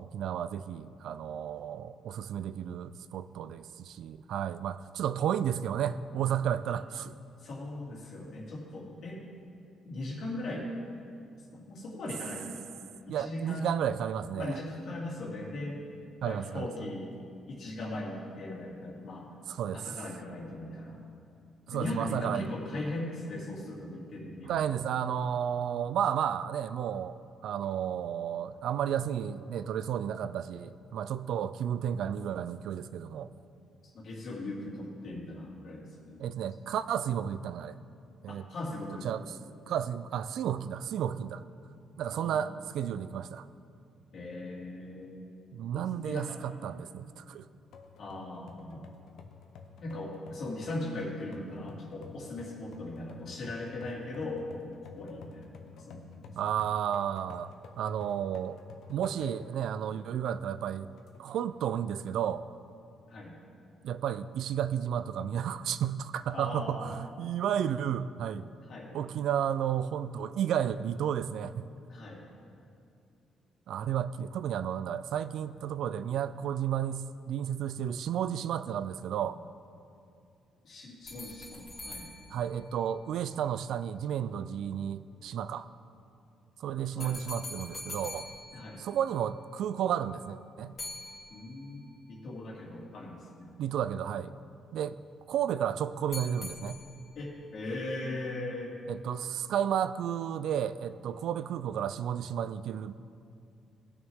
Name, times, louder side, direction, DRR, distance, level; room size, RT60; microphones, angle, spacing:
voice 1, 0.0-7.2 13.1-14.6 16.2-16.7 19.5-19.8 21.7-22.4 24.4-33.3 36.2-37.8 38.2-38.4 39.0-39.3 39.7-41.4 42.0-43.4 45.5-47.5 56.4-57.5 57.8-58.6 58.9-60.9 61.2-62.4 63.8-68.5 68.9-71.7 73.7-79.4 82.3-85.7 86.6-88.3 88.8-90.7 93.6-94.3 94.7-95.0 95.3-96.8 98.9-102.9, right 9 dB, 75° right, 13 dB, 0.3 m, -32 dB
voice 2, 7.4-9.2 9.8-10.7 11.5-12.7 13.1-13.9 14.3-15.8 16.3-17.1 17.5-19.3 19.7-21.1 21.7-24.6 33.8-36.2 38.3-39.1 42.1-42.6 44.1-45.2 45.7-46.4 48.0-48.8 49.8-55.5 55.7-56.3 63.1-63.4 66.3-67.0 68.7-68.9 71.9-72.2 80.6-82.1 86.9-87.2 88.5-88.8 91.3-93.5 97.2-98.7, left 2 dB, 60° left, -3 dB, 2.4 m, -39 dB
sound 1, 47.7-59.7 60.1-60.2 61.0-61.6, left 5 dB, 80° left, 0.9 m, -51 dB
sound 2, 81.1-83.5 87.0-89.5 90.8-92.0 96.1-97.3, left 2 dB, 35° left, 2.2 m, -45 dB
17.5 x 6.4 x 3.6 m, 2.5 s
cardioid pair, 90°, 0 cm